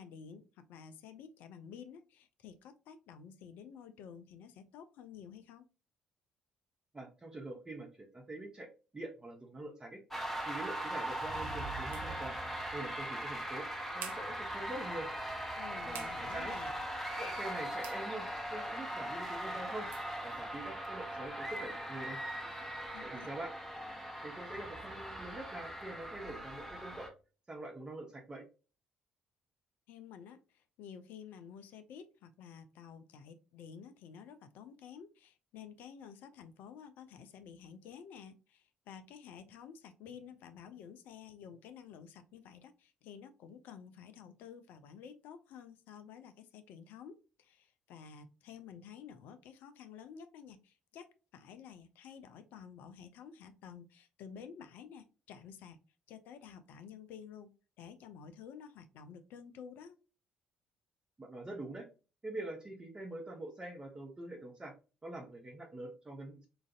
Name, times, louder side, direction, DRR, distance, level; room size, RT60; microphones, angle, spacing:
voice 1, 0.0-5.6 15.6-16.7 22.9-23.3 29.9-55.8 56.1-57.5 57.8-60.0, left 7 dB, 60° left, 11 dB, 0.4 m, -51 dB
voice 2, 6.9-8.7 8.9-10.0 10.5-12.3 12.7-13.7 13.9-15.1 15.8-16.5 17.2-19.9 20.2-22.2 23.0-23.5 24.2-27.1 27.5-28.4 61.2-61.8 62.2-64.7 65.0-66.4, right 2 dB, 20° right, 0 dB, 0.8 m, -44 dB
sound 1, 10.1-27.1, right 1 dB, 5° left, 0.9 m, -40 dB
sound 2, 10.2-21.7, right 8 dB, 55° right, 0.4 m, -56 dB
3.9 x 2.5 x 2.3 m, 0.32 s
figure-of-eight pair, 45°, 4 cm